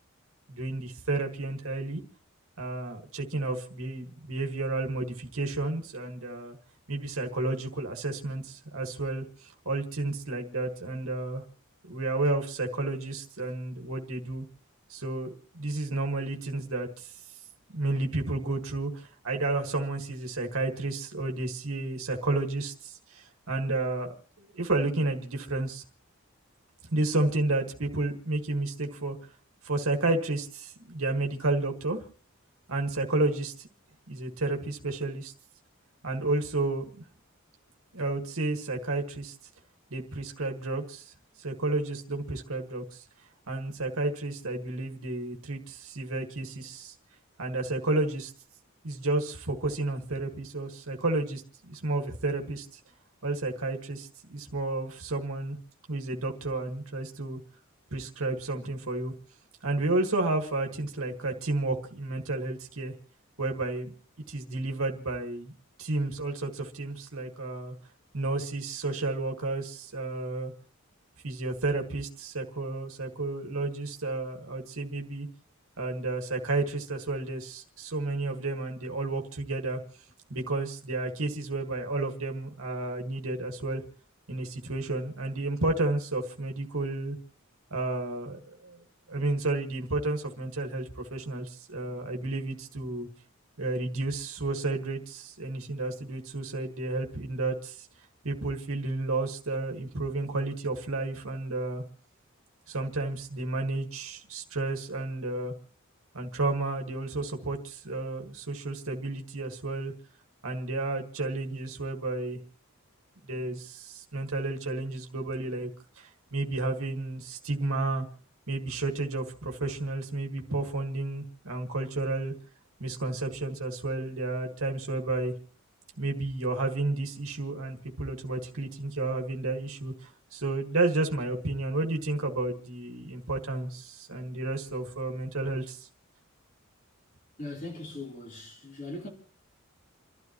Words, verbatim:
doing the therapy entirely, uh, checking of be- behavioral modifications, and uh, maybe psychological assessments as well, all things like that. And uh, we are aware of psychologists and what they do. So this is normally things that mainly people go through. Either someone sees a psychiatrist or they see a psychologist. And uh, if we're looking at the difference, this is something that people make a mistake for. For psychiatrists, they are medical doctor, and psychologist is a therapy specialist. And also, I would say psychiatrists, they prescribe drugs. Psychologists don't prescribe drugs. And psychiatrists, I believe, they treat severe cases. And a psychologist is just focusing on therapy. So psychologist is more of a therapist, while psychiatrist is more of someone who is a doctor and tries to prescribe something for you. And we also have uh, things like uh, teamwork in mental health care, whereby it is delivered by teams, all sorts of teams like uh, nurses, social workers, uh, physiotherapists, psycho- psychologists, uh, I would say maybe, and uh, psychiatrists as well. There's so many of them, and they all work together because there are cases whereby all of them are needed as well in a situation. And the importance of medical, uh, I mean, sorry, the importance of mental health professionals, uh, I believe it's to uh, reduce suicide rates. Anything that has to do with suicide, they help in that. People feeling lost, uh, improving quality of life, and uh, sometimes they manage stress and uh, and trauma. They also support uh, social stability as well. And there are challenges whereby there's mental health challenges globally, like maybe having stigma, maybe shortage of professionals, maybe poor funding and cultural misconceptions as well. There are times whereby maybe you're having this issue and people automatically think you're having that issue. So that's just my opinion. What do you think about the importance and the rest of uh, mental health? Yeah, thank you so much. If you are looking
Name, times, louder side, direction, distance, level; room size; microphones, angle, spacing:
voice 1, 0.5-2.0 2.6-6.6 6.9-11.4 11.9-14.4 14.9-17.2 17.7-25.8 26.9-29.2 29.6-32.1 32.7-33.7 34.1-35.3 36.0-36.9 37.9-39.3 39.9-41.1 41.4-43.0 43.5-46.9 47.4-48.3 48.8-52.7 53.2-55.6 55.9-57.4 57.9-59.1 59.6-62.9 63.4-63.9 64.3-65.5 65.8-67.7 68.1-70.5 71.2-75.3 75.8-79.8 80.3-83.8 84.3-87.2 87.7-88.8 89.1-93.1 93.6-97.9 98.2-101.8 102.7-105.5 106.1-109.9 110.4-112.4 113.3-115.7 116.0-118.1 118.5-122.3 122.8-125.3 126.0-135.9, right 2 dB, 75° right, 1.7 m, -31 dB
voice 2, 137.4-139.1, left 2 dB, 35° left, 3.5 m, -40 dB
29.5 x 12.5 x 3.0 m
head